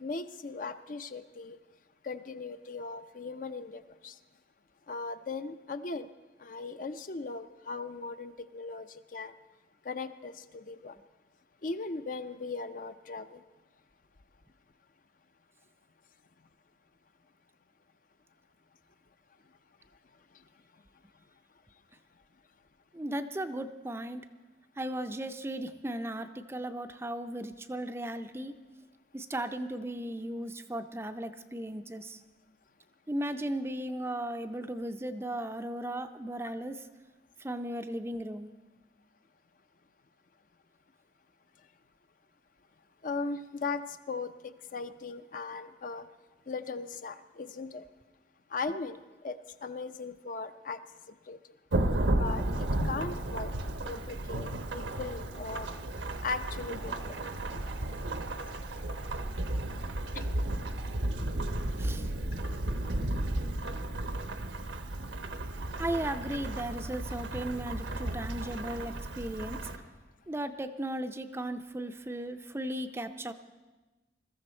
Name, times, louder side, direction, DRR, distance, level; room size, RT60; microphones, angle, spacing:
voice 1, 0.0-1.6 2.0-4.1 4.9-6.1 6.4-9.3 9.9-11.0 11.6-13.4 43.0-46.0 46.5-47.8 48.5-50.8 51.3-51.4 52.2-53.5 53.9-55.7 56.2-57.2, left 4 dB, 45° left, 10 dB, 0.5 m, -38 dB
voice 2, 22.9-24.2 24.8-28.5 29.1-32.2 33.1-36.9 37.4-38.5 61.8-62.1 65.8-69.6 70.3-73.3, right 1 dB, 15° right, 9 dB, 0.5 m, -36 dB
Thunderstorm / Rain, 51.7-69.8, right 1 dB, 85° right, 1.0 m, -33 dB
21.5 x 14.0 x 4.3 m, 1.2 s
head